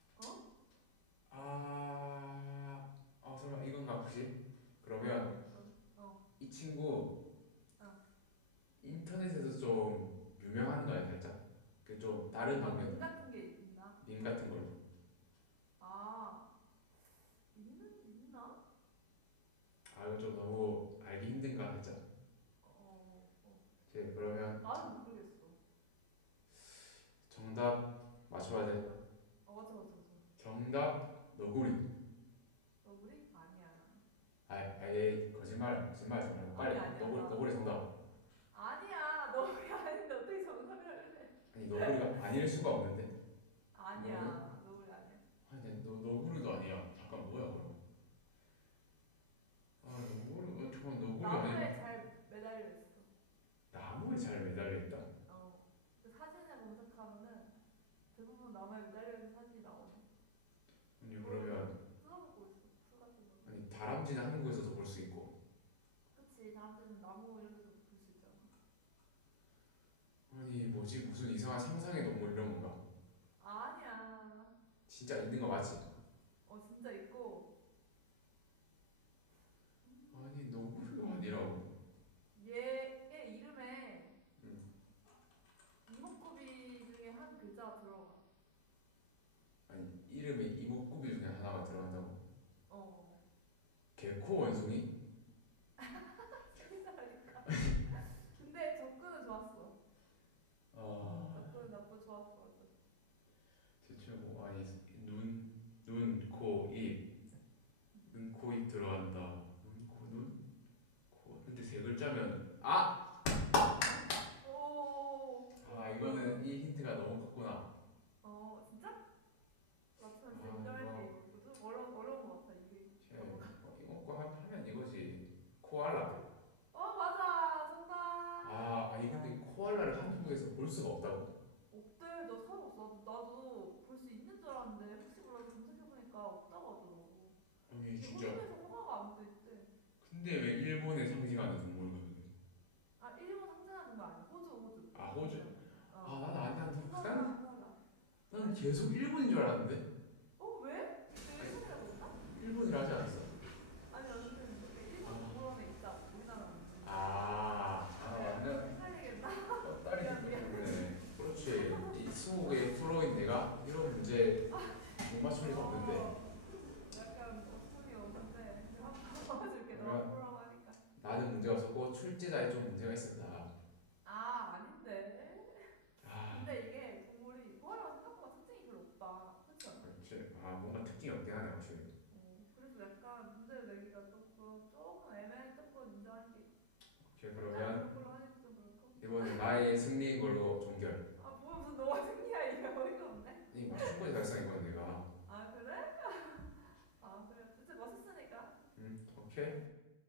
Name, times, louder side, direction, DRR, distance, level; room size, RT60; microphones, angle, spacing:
voice 1, 1.3-2.8 3.2-4.3 4.9-5.3 6.4-7.1 8.8-10.1 10.4-11.3 12.0-12.9 14.1-14.7 20.0-22.0 23.9-24.6 26.6-27.0 27.3-27.8 28.3-28.8 30.4-31.0 31.4-31.8 34.5-37.8 41.5-43.1 44.0-44.3 45.5-47.7 49.8-51.6 53.7-55.0 61.0-61.7 63.5-65.2 70.3-72.7 74.9-75.8 80.1-81.6 84.4-84.6 89.7-92.1 94.0-94.9 96.6-96.7 97.5-97.8 100.8-101.5 104.0-105.5 105.9-106.9 108.1-110.3 111.3-112.9 113.3-114.2 115.7-117.6 120.3-121.0 123.1-125.2 125.7-126.1 128.5-131.2 137.7-138.4 140.1-142.2 145.0-145.4 146.0-147.3 148.3-149.8 151.4-151.5 152.4-153.3 155.1-155.3 156.8-158.6 159.9-160.1 160.4-164.4 165.1-166.0 169.8-170.0 171.0-173.5 176.0-176.5 180.0-181.8 187.2-187.8 189.0-191.0 193.5-195.1 198.8-198.9 199.3-199.5, left 3 dB, 70° left, -3 dB, 3.5 m, -40 dB
voice 2, 5.0-5.7 6.0-6.2 7.8-8.0 12.4-14.0 15.8-16.4 16.9-17.3 17.5-18.6 21.3-21.4 22.6-23.6 24.6-25.6 28.7-29.0 29.5-30.2 31.7-31.8 32.8-34.0 36.6-37.4 38.5-41.3 41.7-42.2 43.7-45.2 46.1-46.2 47.4-47.7 49.9-50.3 50.7-50.8 51.2-53.0 55.3-55.6 56.0-57.5 58.1-60.0 61.2-61.7 62.0-62.5 62.8-63.5 66.2-68.5 73.4-74.5 76.5-77.4 79.3-79.5 79.8-81.0 82.3-84.1 85.9-88.2 92.7-93.2 95.8-97.4 97.9-99.7 101.3-102.7 107.3-107.4 107.9-108.2 110.2-110.5 113.9-114.0 114.4-116.4 118.2-119.0 120.0-123.6 126.1-126.2 126.7-128.7 129.1-129.4 130.0-130.2 131.7-137.3 138.0-139.7 143.0-146.2 146.7-147.8 148.4-148.6 150.4-150.9 151.2-152.2 153.9-157.3 158.1-161.0 161.4-161.9 162.5-162.7 163.8-164.0 164.5-164.8 165.4-166.3 166.8-170.8 171.1-171.3 174.1-179.9 180.8-181.0 182.1-186.5 187.3-189.6 191.2-193.4 193.7-194.3 195.3-198.7 199.4-199.6, right 5 dB, 80° right, -5 dB, 4.7 m, -48 dB
sound 1, 151.1-169.3, equal, 15° right, 3.0 m, -52 dB
12.5 x 7.9 x 2.4 m, 1.0 s
omnidirectional pair, 4.8 m